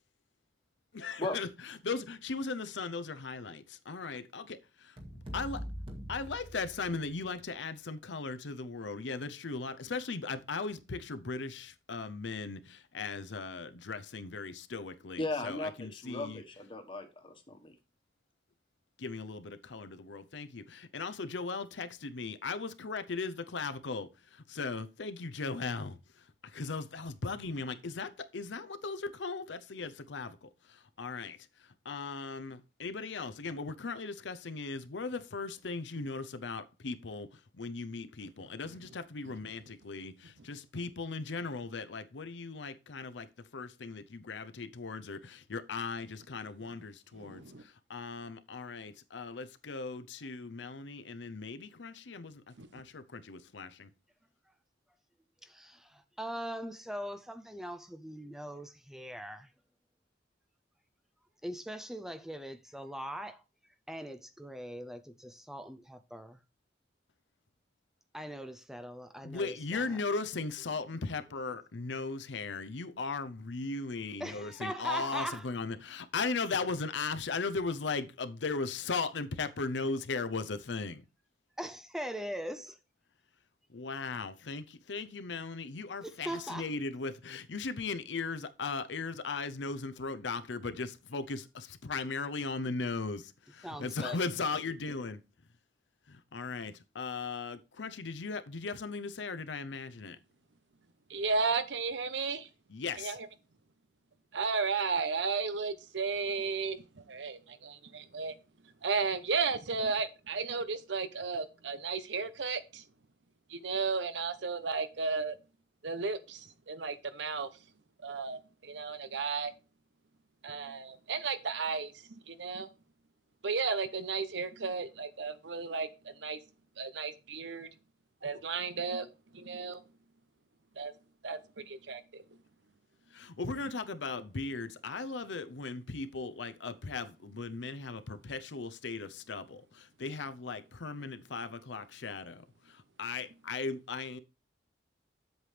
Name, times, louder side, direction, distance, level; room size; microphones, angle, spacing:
voice 1, 0.9-3.6 3.9-5.0 5.3-5.6 6.1-16.4 19.0-43.3 43.5-53.9 69.2-81.0 83.7-95.2 96.1-100.2 102.7-103.2 133.1-144.2, left 4 dB, 80° left, 0.7 m, -38 dB
sound 1, 5.0-7.3, equal, 30° right, 1.8 m, -43 dB
voice 2, 15.2-17.7, left 2 dB, 30° left, 1.3 m, -37 dB
voice 3, 47.1-47.6 52.6-52.7 101.1-102.5 103.0-103.3 104.3-108.4 108.8-112.8 113.5-115.4 115.8-117.5 118.0-119.5 120.4-122.7 123.4-126.4 126.8-127.7 128.2-129.1 129.3-129.8 130.8-130.9 131.2-132.2, right 4 dB, 75° right, 0.9 m, -34 dB
voice 4, 55.4-59.5 61.4-63.4 63.9-66.4 68.1-70.0 74.2-75.5 81.6-82.8 86.0-86.7 93.6-94.2, right 1 dB, 5° right, 0.5 m, -41 dB
8.0 x 7.4 x 3.3 m
head